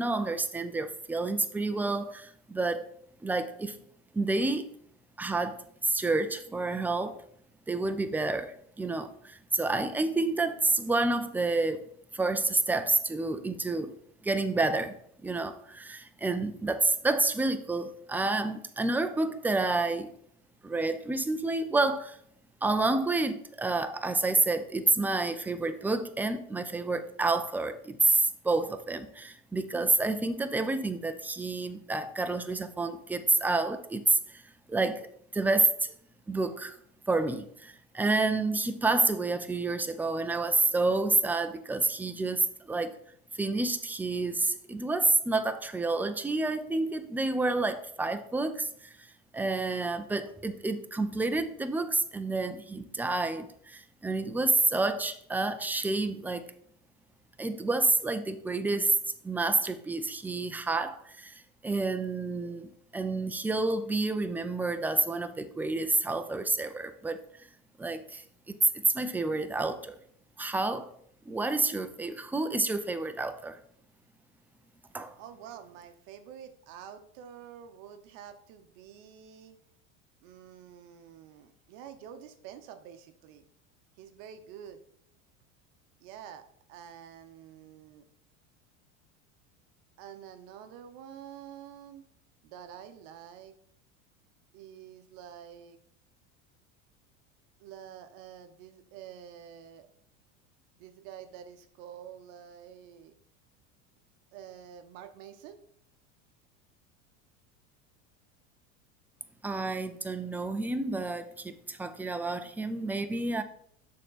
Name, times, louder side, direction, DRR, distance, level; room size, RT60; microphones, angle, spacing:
voice 1, 0.0-2.8 3.2-3.8 4.1-4.7 5.2-7.2 7.7-11.9 12.1-13.9 14.2-20.1 20.6-22.2 22.6-34.4 34.7-35.1 35.3-35.9 36.3-36.8 37.1-42.9 43.4-56.5 57.4-59.0 59.2-67.2 67.8-68.6 68.9-70.0 70.4-70.9 71.3-73.6 74.9-75.2 109.4-113.4, right 3 dB, 5° right, 9 dB, 0.3 m, -29 dB
voice 2, 75.2-79.6 80.2-83.5 84.0-84.8 86.0-88.1 90.0-92.0 92.4-93.5 94.5-95.8 97.6-99.9 100.8-103.1 104.3-105.6, right 9 dB, 60° right, 8 dB, 0.8 m, -48 dB
6.5 x 3.8 x 3.9 m, 0.65 s
hypercardioid pair, 95°, 38 cm